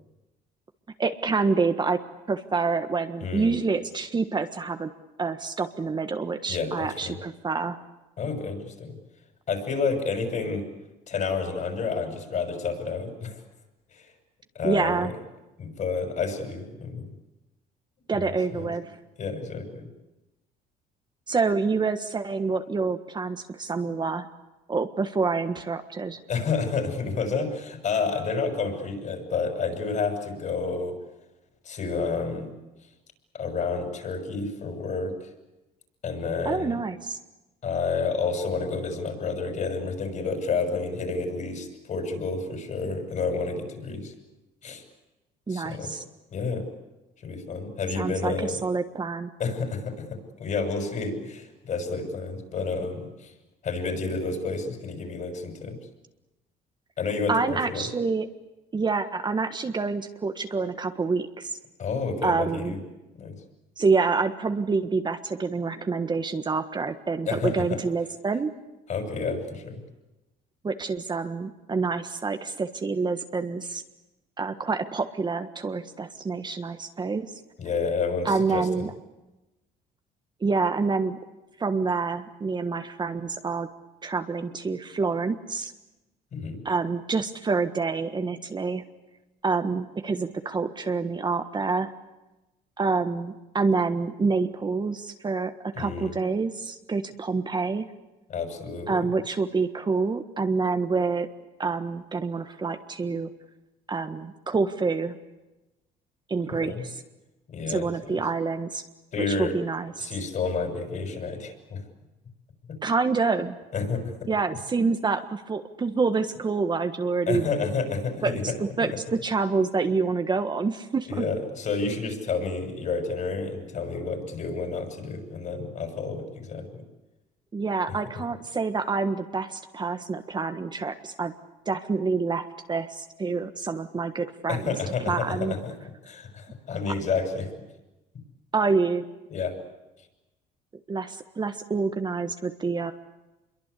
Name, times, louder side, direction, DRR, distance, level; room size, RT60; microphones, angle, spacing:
voice 1, 1.0-2.0 2.3-4.9 5.2-7.8 14.6-15.1 18.1-18.8 21.3-24.3 24.7-26.2 36.4-37.2 45.5-46.0 48.0-49.3 57.3-58.3 58.7-61.5 62.2-62.7 63.8-68.5 70.6-73.8 74.4-77.3 78.2-78.9 80.4-81.2 81.6-83.7 84.0-85.7 86.6-88.8 89.4-91.9 92.8-97.9 98.9-101.3 101.6-103.3 103.9-105.2 106.3-106.9 107.7-108.8 109.3-110.1 112.8-113.5 114.3-117.5 118.2-118.3 118.6-121.3 127.5-131.3 131.6-134.7 135.1-135.5 138.5-139.0 140.9-142.9, right 4 dB, 25° right, 7 dB, 1.5 m, -27 dB
voice 2, 3.2-3.5 6.5-7.1 8.2-9.0 9.5-10.6 11.1-13.4 13.9-14.1 14.5-15.1 15.6-17.1 18.2-18.7 19.2-19.9 26.3-30.9 31.6-32.5 33.3-35.3 36.0-36.8 37.6-44.1 44.6-44.8 45.5-45.9 46.3-46.6 47.2-48.6 49.4-53.3 53.6-55.8 57.0-57.9 61.8-62.8 63.1-63.3 67.3-67.6 68.9-69.8 77.6-78.8 86.3-86.6 95.7-96.1 98.3-99.0 106.6-106.8 107.5-108.2 109.1-109.5 110.0-111.8 113.7-114.3 117.3-118.4 121.1-126.8 134.5-137.5 139.3-139.5, left 4 dB, 50° left, 6 dB, 6.7 m, -30 dB
26.5 x 23.0 x 8.5 m, 1.0 s
cardioid pair, 110°, 17 cm